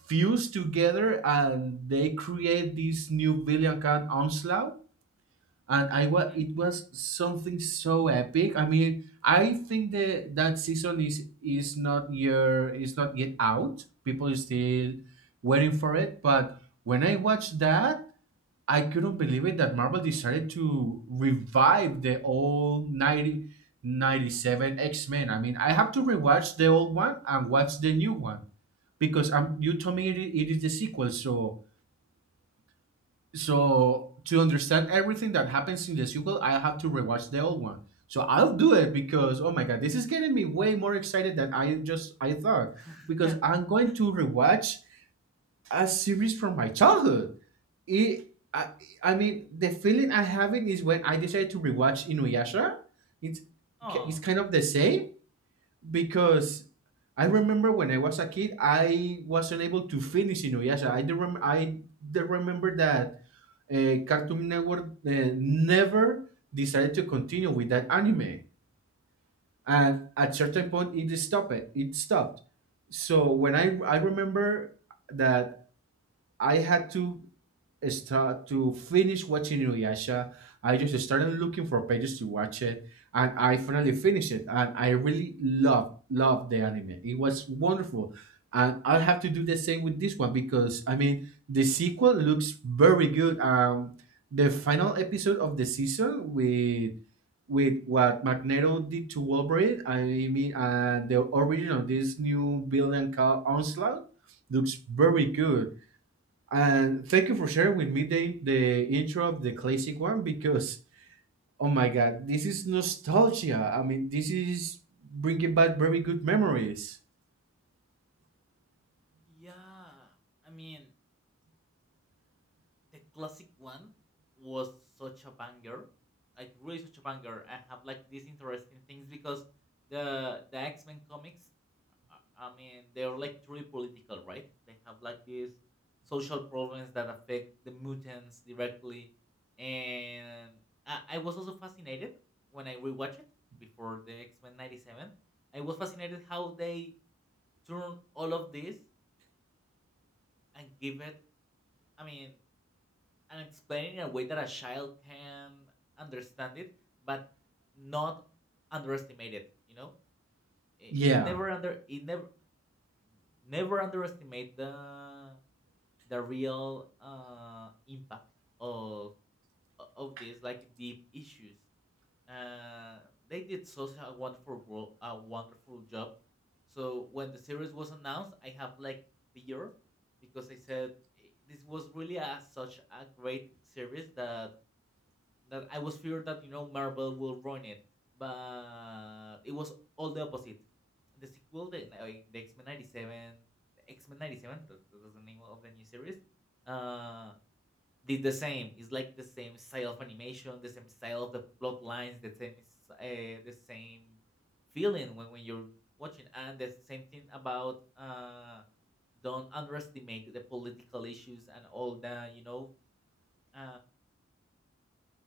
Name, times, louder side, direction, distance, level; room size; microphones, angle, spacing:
voice 1, 0.1-4.8 5.7-9.0 9.2-13.7 14.1-15.0 15.4-16.5 16.9-18.0 18.7-23.4 23.8-28.4 29.0-31.5 33.3-37.8 38.1-42.7 43.1-44.8 45.7-47.3 47.9-48.2 48.5-48.7 49.0-52.8 53.2-53.4 54.0-55.1 55.8-56.6 57.2-63.1 63.7-66.2 66.5-68.4 69.7-72.3 72.9-74.7 75.1-75.6 76.4-77.2 77.8-82.8 83.1-88.2 88.5-91.2 91.5-93.9 94.3-96.9 97.5-104.0 104.5-105.7 106.5-110.8 111.6-114.7 115.1-117.0 160.9-161.3, right 4 dB, 85° right, 0.4 m, -26 dB
voice 2, 42.8-43.4 43.8-43.9 53.8-54.2 119.3-120.1 120.4-120.9 123.1-123.9 124.4-124.7 125.0-125.9 126.4-129.4 129.9-131.3 132.1-134.4 134.7-135.5 136.1-139.1 139.6-140.6 140.9-142.1 142.5-143.1 143.8-145.1 145.5-146.9 147.7-148.8 150.5-151.1 152.0-152.3 153.3-155.6 156.0-156.6 157.0-157.2 157.8-158.1 158.7-159.4 159.7-159.9 160.8-162.3 163.4-165.4 166.1-168.2 168.6-169.1 170.0-171.5 172.3-176.1 176.8-179.0 179.4-179.7 180.3-180.9 181.2-183.4 183.8-184.5 185.5-187.8 188.2-190.5 191.2-193.4 194.1-196.1 196.7-197.3 198.0-202.6 203.0-204.2 204.7-205.7 206.0-208.6 209.2-212.7 213.5-213.8, equal, ahead, 0.3 m, -41 dB
4.0 x 2.0 x 2.7 m
head